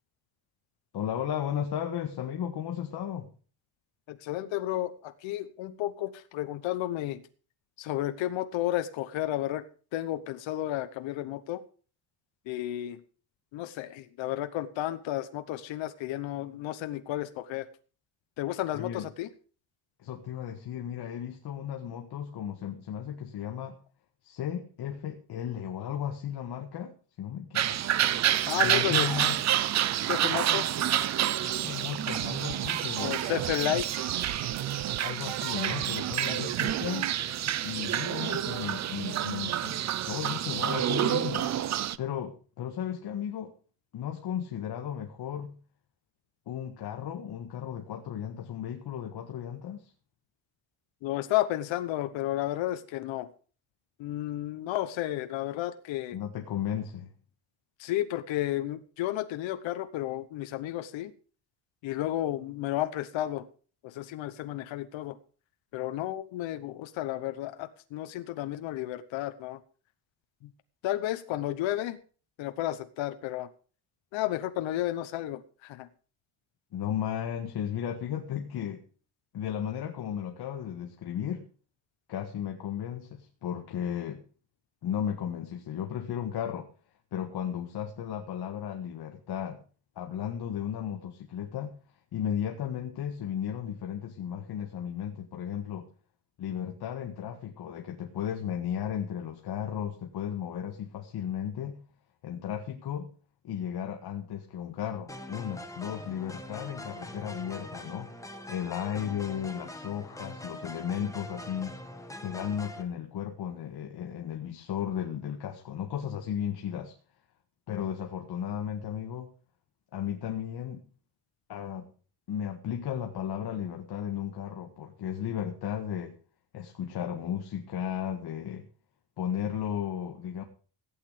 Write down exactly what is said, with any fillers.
Hola, hola, buenas tardes, amigo, ¿cómo has estado? Excelente, bro. Aquí un poco preguntándome sobre qué moto ahora escoger. La verdad, tengo pensado a cambiar de moto y no sé, la verdad con tantas motos chinas que ya no, no sé ni cuál escoger. ¿Te gustan las motos a Oye, ti? eso te iba a decir, mira, he visto unas motos como se, se me hace que se llama C F L o algo así la marca, si no me equivoco. Ah, no es de los C F Motos C F Motos, algo, nombre o C F raro, Light. algo así, ¿no? Pero son las eléctricas y vieras, y, y, y todo eso se vuela mucho. Pero, pero ¿sabes qué, amigo? ¿No has considerado mejor un carro, un carro de cuatro llantas, un vehículo de cuatro llantas? Lo estaba pensando, pero la verdad es que no. Mm, No sé, la verdad No que te convence. sí, porque yo no he tenido carro, pero mis amigos sí. Y luego me lo han prestado. O sea, sí me sé manejar y todo. Pero no me gusta, la verdad. No siento la misma libertad, ¿no? Tal vez cuando llueve te lo puedo aceptar, pero nada, mejor cuando llueve no salgo. No manches, mira, fíjate que de la manera como me lo acabas de describir, casi me convences, porque no me convenciste. Yo prefiero un carro, pero cuando usaste la palabra libertad, hablando de una motocicleta, inmediatamente se vinieron diferentes imágenes a mi mente. Por ejemplo, libertad en tráfico, de que te puedes menear entre los carros, te puedes mover así fácilmente en tráfico y llegar antes que un carro. Una, dos, libertad en carretera abierta, ¿no? El aire, las hojas, los elementos así pegándote en el cuerpo, en el, en el visor del, del casco, ¿no? Cosas así bien chidas. Pero desafortunadamente, amigo, a mí también ah, me aplica la palabra libertad en un carro, porque es libertad de escuchar música, de ponerlo, digamos,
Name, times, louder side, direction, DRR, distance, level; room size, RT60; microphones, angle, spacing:
voice 1, 0.9-3.3 18.7-19.0 20.0-23.8 24.2-28.0 28.6-29.4 31.3-33.2 35.0-37.1 37.6-39.8 40.0-41.5 42.0-43.5 43.9-45.6 46.5-49.9 56.1-57.1 76.7-78.8 79.3-81.5 82.1-84.2 84.8-86.7 87.1-89.6 89.9-91.8 92.1-95.9 96.4-101.8 102.2-103.1 103.4-108.1 108.5-111.8 112.2-116.9 117.7-119.3 119.9-120.8 121.5-121.9 122.3-126.2 126.5-128.6 129.2-130.4, left 9 dB, 60° left, 4 dB, 1.7 m, -35 dB
voice 2, 4.1-7.2 7.8-9.6 9.9-11.6 12.5-13.0 13.5-17.7 18.4-19.3 28.5-29.2 30.1-31.0 33.0-34.1 51.0-53.3 54.0-56.2 57.8-61.1 61.8-63.5 63.8-65.2 65.7-69.6 70.4-70.5 70.8-72.0 72.4-73.5 74.1-75.9, left 14 dB, 85° left, 10 dB, 1.1 m, -32 dB
sound 1, 27.5-42.0, right 11 dB, 40° right, 0.6 m, -29 dB
sound 2, 28.3-37.1, right 15 dB, 70° right, 0.8 m, -38 dB
sound 3, 105.1-112.8, left 1 dB, 5° left, 1.4 m, -43 dB
15.5 x 9.0 x 5.0 m, 0.39 s
cardioid pair, 145°, 44 cm